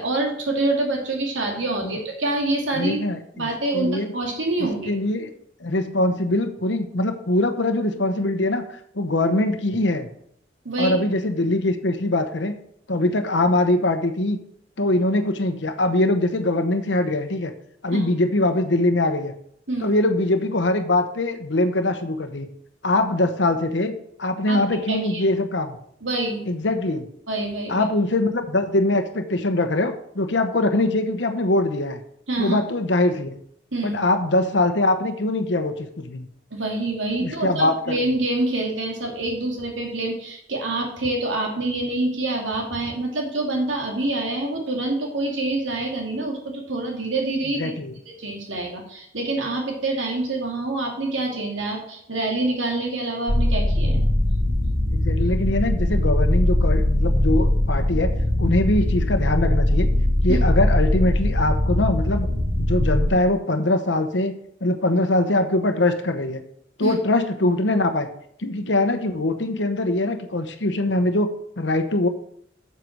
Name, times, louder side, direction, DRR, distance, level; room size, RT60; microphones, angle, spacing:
voice 1, 0.0-3.0 3.4-4.9 10.6-11.0 17.9-18.1 19.7-19.9 24.5-24.6 24.9-25.2 26.0-26.4 27.3-27.8 32.3-32.6 33.7-34.0 36.5-47.7 48.2-54.0 60.3-60.4 66.8-66.9, right 2 dB, 85° right, 0 dB, 2.8 m, -26 dB
voice 2, 2.7-4.1 4.8-5.3 5.6-8.6 8.9-10.1 10.8-12.6 12.9-14.4 14.8-17.5 17.8-19.3 19.8-22.5 22.8-23.9 24.2-25.8 26.5-27.1 27.7-32.0 32.4-33.4 33.8-36.3 37.2-38.1 47.6-47.9 54.9-58.1 58.4-59.9 60.2-62.3 62.6-64.4 64.6-66.4 66.8-68.1 68.4-71.3 71.6-72.1, left 2 dB, 70° left, 7 dB, 1.0 m, -22 dB
sound 1, 53.3-63.1, left 1 dB, 55° right, 4.4 m, -21 dB
7.7 x 6.8 x 6.6 m, 0.69 s
head